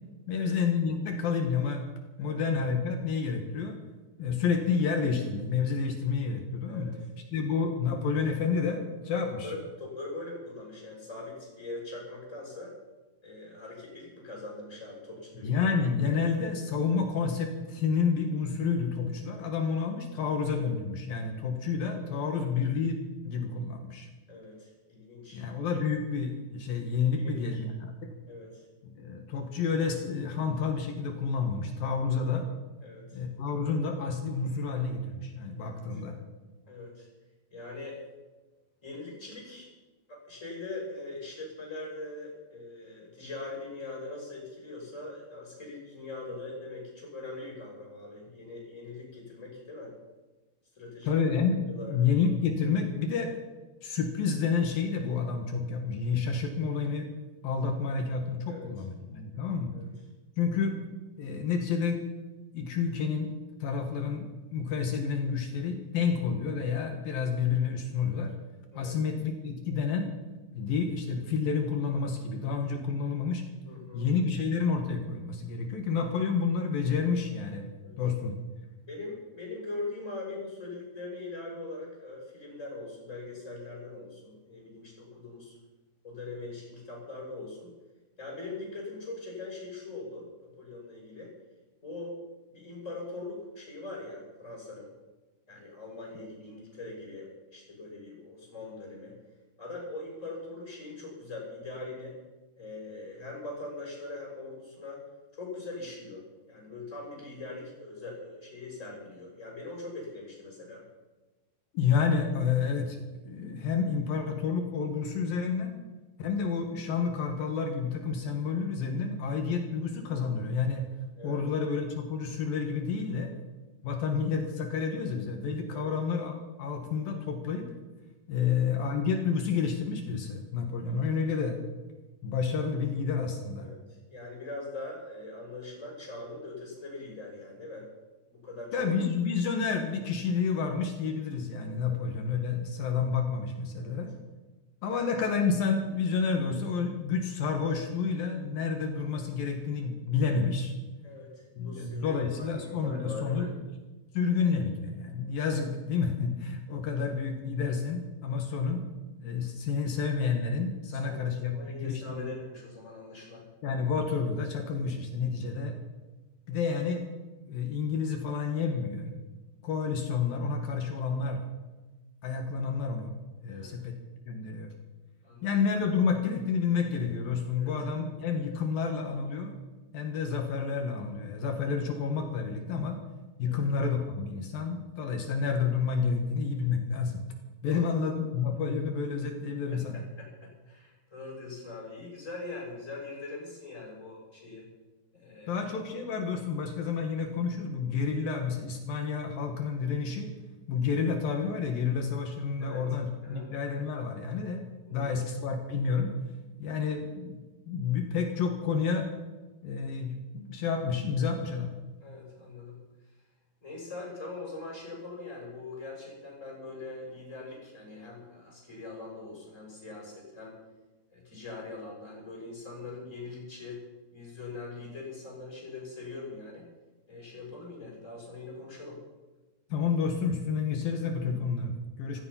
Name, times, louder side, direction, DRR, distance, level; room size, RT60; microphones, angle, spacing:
voice 1, 0.3-1.8 2.2-3.8 4.2-6.9 7.3-9.5 15.4-24.1 25.3-28.1 28.8-32.5 33.1-36.2 51.1-51.6 51.9-53.3 53.8-57.1 57.4-59.7 60.4-60.8 61.2-62.0 62.5-63.3 63.6-68.4 68.7-70.1 70.5-73.4 73.9-77.7 78.0-78.3 111.7-115.8 116.2-120.9 121.2-123.3 123.8-127.6 128.3-131.6 132.2-133.7 138.7-144.1 144.8-150.7 151.6-153.5 154.1-158.9 159.2-162.3 163.6-165.8 166.5-167.1 167.5-169.2 169.6-171.4 172.2-173.1 173.4-174.0 174.3-174.7 175.4-179.5 179.9-183.0 183.4-187.2 187.6-190.0 195.5-200.3 200.7-204.6 204.9-206.1 206.6-209.1 209.6-211.7 229.7-232.2, left 5 dB, 70° left, 4 dB, 3.0 m, -29 dB
voice 2, 9.2-12.7 13.2-15.7 21.9-22.3 24.3-25.5 27.2-27.6 28.3-28.6 32.8-33.2 35.6-35.8 36.7-37.1 37.5-38.0 38.8-39.7 40.1-49.9 50.7-51.1 51.7-52.0 58.5-58.7 59.7-59.9 68.7-69.0 73.7-74.1 77.8-78.0 78.9-85.5 86.0-87.7 88.2-91.3 91.8-92.1 92.5-94.9 95.5-99.2 99.6-102.1 102.6-105.0 105.3-110.8 121.2-121.4 125.7-125.9 128.3-128.6 130.9-131.0 133.6-133.8 134.1-137.9 138.3-138.7 141.9-142.0 143.8-144.0 144.9-145.0 151.0-153.5 156.8-157.1 160.9-163.5 173.5-173.8 175.2-175.5 177.6-177.7 178.0-178.1 183.5-183.7 187.6-188.0 189.7-189.8 190.2-194.7 195.1-195.6 202.6-202.8 203.2-203.5 204.8-205.1 212.0-212.8 213.6-220.5 221.1-223.8 224.1-226.7 227.1-229.0 232.1-232.2, left 3 dB, 15° left, -3 dB, 6.5 m, -42 dB
16.0 x 15.0 x 5.8 m, 1.2 s
omnidirectional pair, 4.6 m